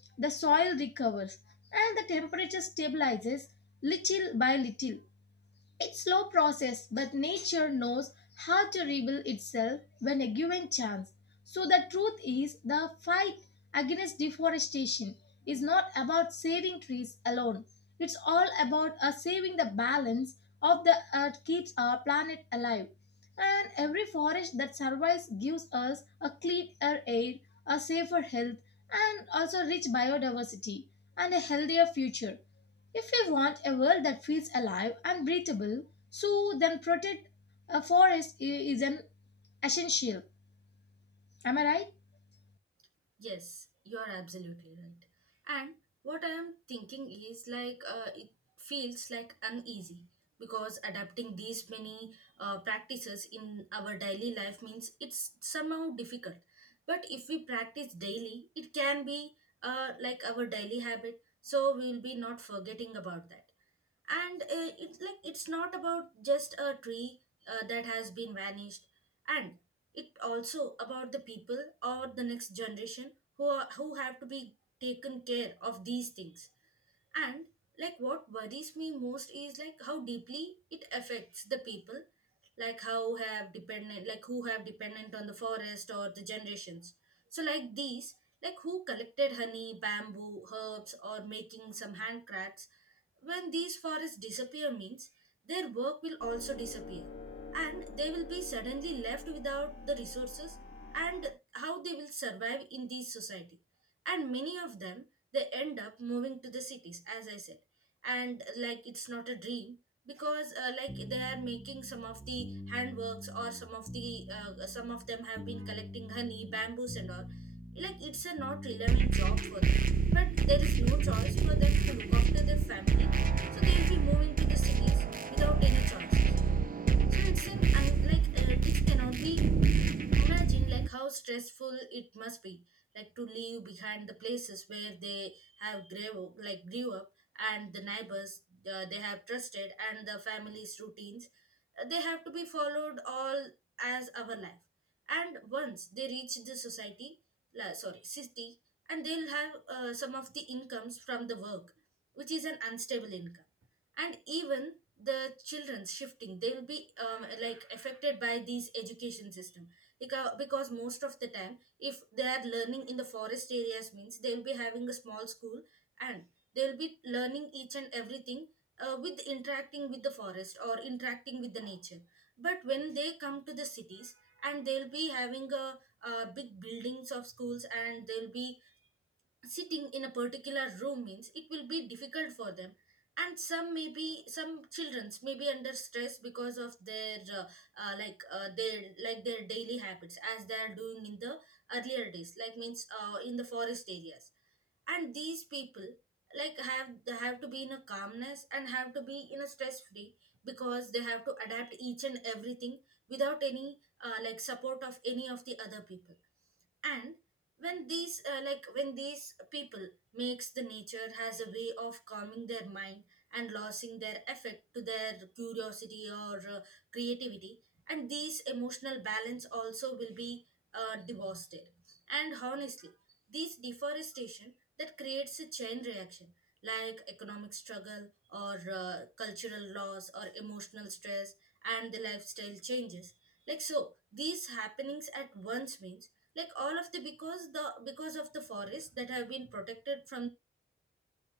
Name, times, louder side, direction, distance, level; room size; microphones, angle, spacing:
voice 1, 0.2-1.4 1.7-3.4 3.8-5.0 5.8-8.1 8.4-11.0 11.5-13.4 13.7-15.1 15.5-17.6 18.0-20.3 20.6-22.9 23.4-27.4 27.7-28.6 28.9-30.8 31.2-32.4 32.9-35.8 36.1-37.2 37.7-39.0 39.6-40.2 41.4-41.9, left 4 dB, 55° left, 1.2 m, -30 dB
voice 2, 43.2-45.0 45.5-45.7 46.0-48.3 48.6-50.1 50.4-59.3 59.6-61.1 61.4-63.4 64.1-67.2 67.4-68.8 69.2-69.6 69.9-73.1 73.4-74.5 74.8-76.5 77.1-77.5 77.8-82.0 82.6-86.9 87.3-88.1 88.4-92.7 93.2-95.1 95.5-97.1 97.5-100.6 100.9-103.5 104.0-105.0 105.3-107.6 108.0-109.8 110.1-117.5 117.7-119.8 120.1-123.1 123.5-126.4 127.1-129.5 130.1-132.6 132.9-137.1 137.3-138.4 138.6-141.3 141.7-143.5 143.8-144.6 145.1-147.1 147.5-148.5 148.9-151.7 152.2-153.4 154.0-165.6 166.0-166.3 166.5-168.5 168.8-178.6 179.4-182.7 183.2-194.2 194.9-195.9 196.3-200.1 200.4-202.8 203.1-203.7 204.0-206.0 206.8-207.2 207.6-213.0 213.3-217.6 217.9-220.4 220.7-222.9 223.3-224.5 224.8-226.3 226.6-231.3 231.6-233.1 233.5-236.1 236.3-240.3, right 3 dB, 90° right, 1.6 m, -38 dB
sound 1, 96.2-101.3, left 3 dB, 80° left, 1.7 m, -47 dB
sound 2, 110.9-122.8, left 1 dB, 5° right, 1.6 m, -46 dB
sound 3, 118.9-130.9, right 6 dB, 40° right, 0.5 m, -27 dB
12.5 x 7.1 x 2.3 m
cardioid pair, 55°, 21 cm